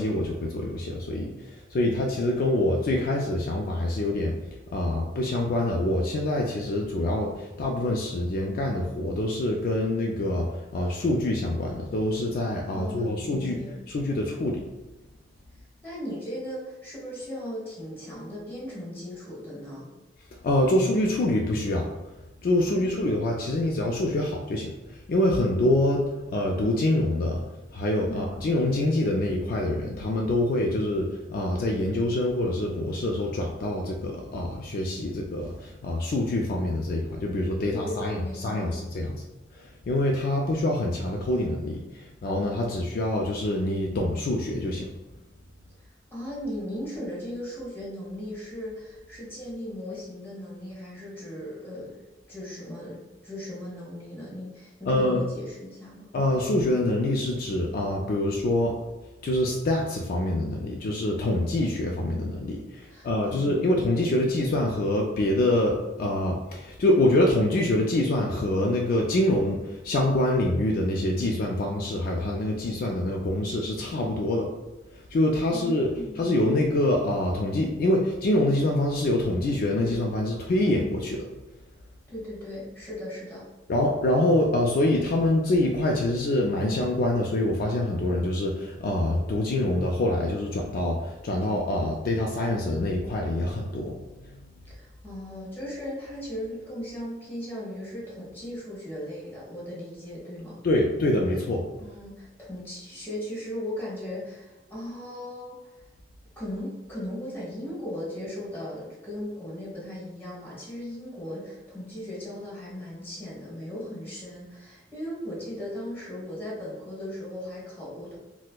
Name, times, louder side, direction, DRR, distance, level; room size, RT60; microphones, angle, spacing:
voice 1, 0.0-4.4 4.7-14.6 20.4-21.9 22.4-26.0 26.3-27.5 27.7-39.2 39.5-44.9 54.9-55.2 56.1-58.8 59.2-74.5 74.9-81.2 83.7-94.5 100.6-101.7, left 1 dB, 50° left, 0 dB, 0.3 m, -25 dB
voice 2, 12.7-13.8 15.8-19.9 22.6-23.2 28.0-28.4 37.6-38.8 46.1-56.1 62.9-63.6 75.5-76.3 82.1-83.4 94.7-100.6 101.8-105.7 106.4-118.2, left 1 dB, 10° left, -6 dB, 1.2 m, -37 dB
4.2 x 2.0 x 2.2 m, 1.1 s
head